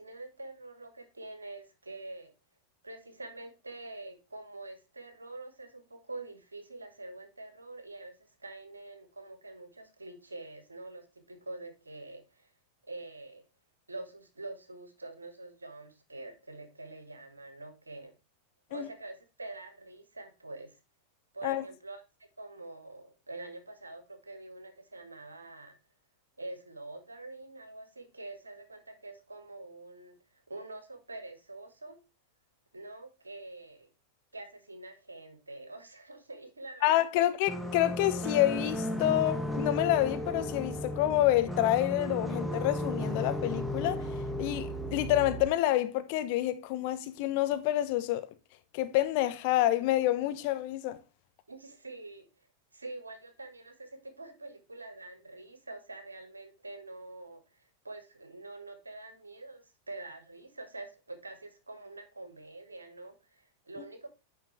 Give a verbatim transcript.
En el terror lo que tiene es que precisamente como es terror, o sea, es un poco difícil hacer buen terror y a veces caen en como que muchos clichés, ¿no? Los típicos de que eh, los, los sustos, ¿no? Esos jumpscares que le, que le llaman, ¿no? Que, o sea, que a veces te da risa, pues. Por ah, ejemplo, hace como el año pasado creo que vi una que se llamaba Slothering, algo así, que se da cuenta que es como un, un oso perezoso, ¿no? Que, que asesina gente, o sea, la ah, creo que, creo que sí he visto, no me la vi, pero sí he visto como el tráiler o gente resumiendo la película y literalmente me la vi porque yo dije, ¿cómo así que un oso perezoso? Qué pendejada, y me dio mucha risa. Sí, sí, igual yo también, no sé, ese tipo de películas dan risa, o sea, realmente no, pues no, no te dan miedo, te da risa, o sea, es, pues, casi es como una comedia, ¿no? Lo único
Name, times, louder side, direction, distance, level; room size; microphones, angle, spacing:
voice 1, 0.0-2.3 2.8-12.5 12.9-13.4 13.9-18.2 18.7-20.8 21.3-25.8 26.4-30.2 30.5-32.0 32.7-33.9 34.3-37.2 51.5-52.3 52.7-64.1, right 2 dB, 80° right, 1.9 m, -46 dB
voice 2, 36.8-44.1 44.4-48.3 48.7-51.0, left 14 dB, 45° left, 0.9 m, -28 dB
sound 1, 37.5-45.5, equal, ahead, 1.3 m, -34 dB
9.8 x 5.8 x 3.3 m
figure-of-eight pair, 90°, 0 cm